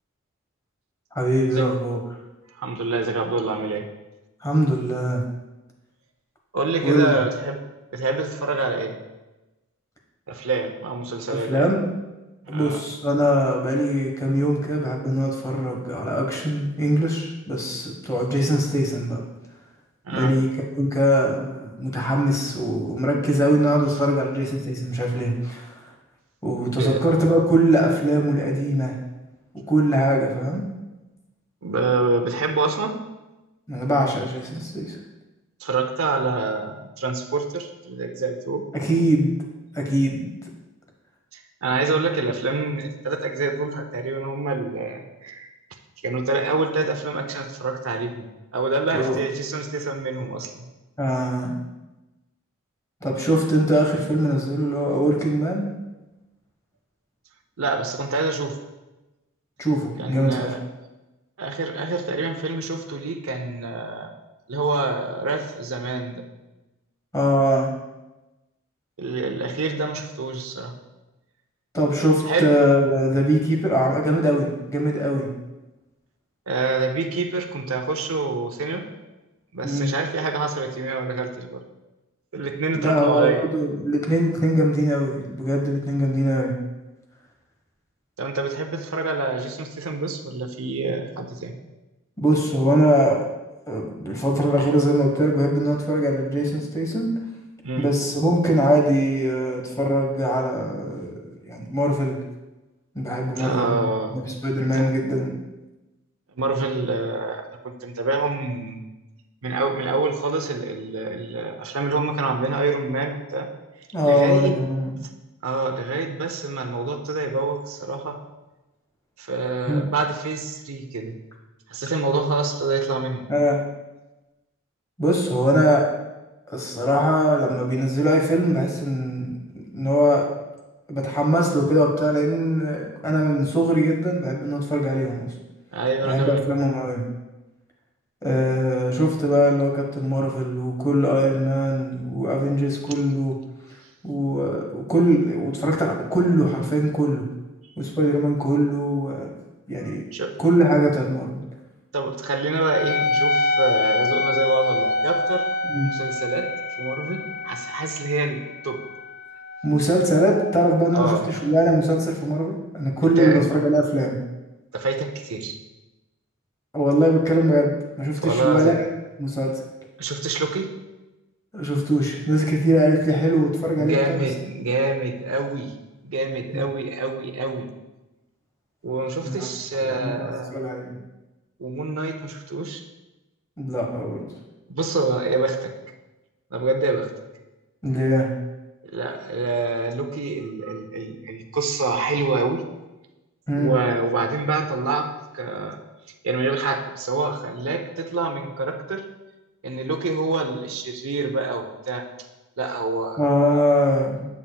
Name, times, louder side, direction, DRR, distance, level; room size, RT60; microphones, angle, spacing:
voice 1, 1.1-2.0 4.4-5.2 6.8-7.2 11.3-11.9 12.5-19.2 20.1-20.5 20.8-25.7 26.4-29.0 29.5-30.6 33.7-35.0 38.7-39.4 39.7-40.3 48.9-49.2 51.0-51.5 53.0-55.7 59.6-60.5 67.1-67.7 71.7-75.3 79.6-79.9 82.7-86.6 92.2-93.2 93.7-97.1 97.8-102.2 102.9-103.7 104.1-105.3 113.9-115.0 119.7-119.8 123.3-123.6 125.0-125.8 126.5-130.2 130.9-135.3 136.0-137.0 138.2-143.4 144.0-147.3 147.8-149.3 149.7-150.0 150.4-151.4 155.6-155.9 159.6-164.2 166.7-168.8 169.2-169.6 171.5-174.2 179.2-179.5 179.8-181.0 183.6-184.3 187.8-188.3 193.5-193.7 203.2-204.3, right 1 dB, 15° left, 0 dB, 1.2 m, -21 dB
voice 2, 2.6-3.9 6.5-7.6 7.9-8.9 10.3-11.7 12.5-12.8 20.0-20.3 26.8-27.0 31.6-32.9 35.6-38.6 41.3-45.5 46.0-50.5 57.6-58.6 60.0-60.6 61.4-64.1 64.5-66.2 69.0-70.7 72.2-72.5 76.5-78.9 79.5-81.6 82.3-83.5 88.2-91.5 97.6-97.9 103.4-104.2 104.7-104.9 106.4-108.8 109.4-113.5 114.0-114.5 115.4-118.2 119.2-121.1 121.7-123.2 135.7-136.4 150.1-150.3 151.9-155.5 155.8-156.5 156.8-158.8 160.9-161.3 163.2-163.4 164.7-165.6 168.2-168.8 170.0-170.7 173.8-175.7 176.0-177.6 178.8-180.5 181.6-182.8 184.7-185.7 186.5-187.1 188.9-192.6 193.6-195.8 196.2-199.0 199.6-202.0 202.6-203.2, right 3 dB, 75° right, 4 dB, 0.7 m, -26 dB
Wind instrument woodwind instrument, 152.7-161.7, left 2 dB, 75° left, 0.4 m, -26 dB
8.3 x 7.5 x 2.3 m, 1.0 s
head